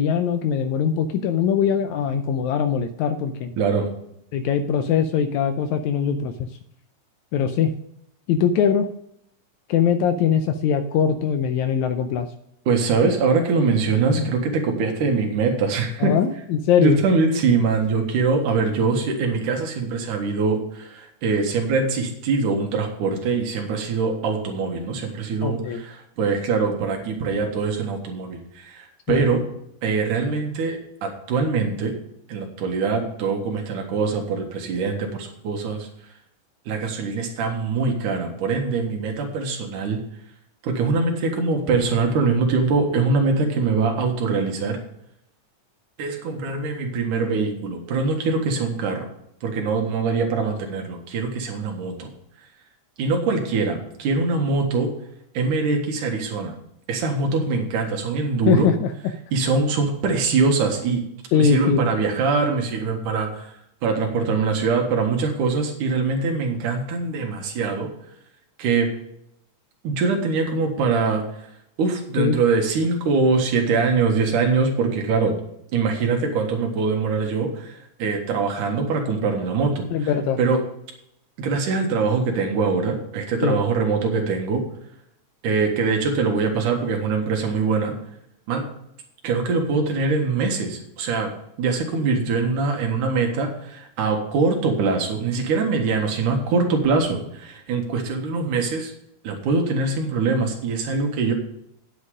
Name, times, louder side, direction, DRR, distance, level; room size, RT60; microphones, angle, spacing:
voice 1, 0.0-3.5 4.3-6.5 7.3-7.7 8.3-8.9 9.7-12.3 14.2-14.3 16.0-17.0 25.4-25.8 29.1-29.3 58.5-58.9 61.3-62.0 72.2-72.3 79.9-80.4 83.4-83.6, left 7 dB, 80° left, 8 dB, 2.0 m, -21 dB
voice 2, 3.6-3.9 12.7-16.1 16.8-29.4 29.8-31.9 32.3-35.9 36.7-40.0 40.6-44.8 46.0-49.1 49.4-52.1 53.0-54.9 55.3-56.5 56.9-58.7 59.3-61.0 61.3-63.5 63.8-67.9 68.6-68.9 69.8-71.2 71.8-75.3 75.7-80.1 80.4-80.6 81.4-84.6 85.4-87.9 88.5-88.7 89.2-91.3 91.6-98.9 99.2-101.3, right 4 dB, 85° right, 2 dB, 3.1 m, -23 dB
9.8 x 8.1 x 4.9 m, 0.76 s
omnidirectional pair, 3.5 m